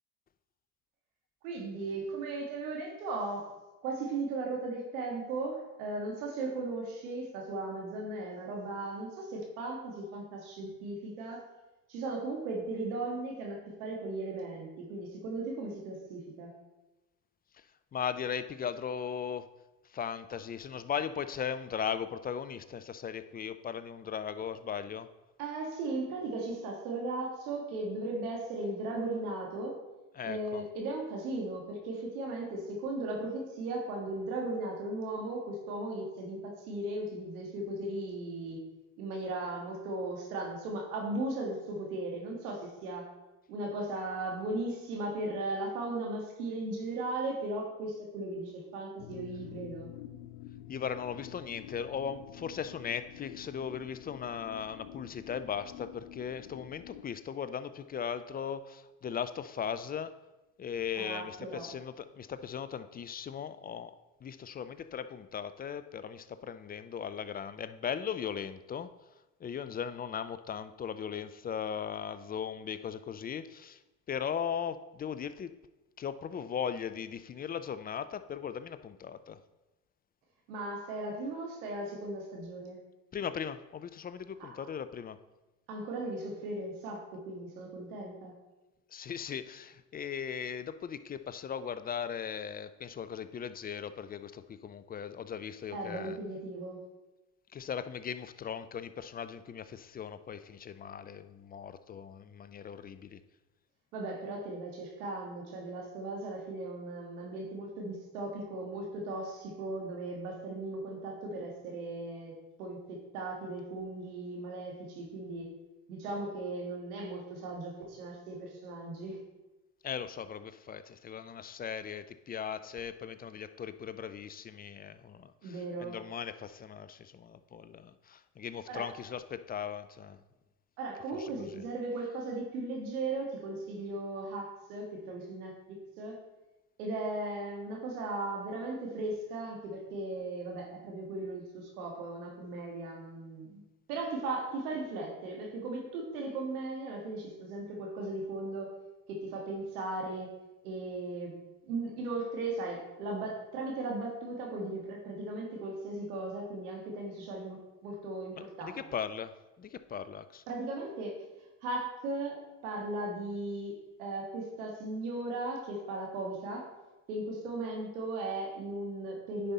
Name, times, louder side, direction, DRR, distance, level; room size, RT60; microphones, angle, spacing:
voice 1, 1.4-3.5 3.8-11.4 11.9-16.5 25.4-29.8 30.2-38.6 39.0-43.1 43.5-49.9 61.0-61.7 80.5-82.8 84.4-84.5 85.7-88.3 95.7-96.9 103.9-115.5 115.9-119.2 125.4-126.0 128.7-128.8 130.8-136.2 136.8-143.6 143.9-148.7 149.1-150.3 150.6-151.4 151.7-158.8 160.5-161.2 161.6-166.7 167.1-169.5, right 2 dB, 80° right, 0 dB, 1.9 m, -37 dB
voice 2, 17.9-19.5 19.9-25.1 30.1-30.6 50.7-60.1 60.6-63.9 64.2-68.9 69.4-73.8 74.1-75.5 76.0-79.4 83.1-85.2 88.9-96.2 97.5-103.2 119.8-130.2 131.1-131.6 158.3-160.4, left 7 dB, 25° left, 13 dB, 0.4 m, -38 dB
sound 1, 49.0-57.0, left 12 dB, 90° left, 0.6 m, -48 dB
9.8 x 5.4 x 4.1 m, 1.0 s
hypercardioid pair, 80°, 43 cm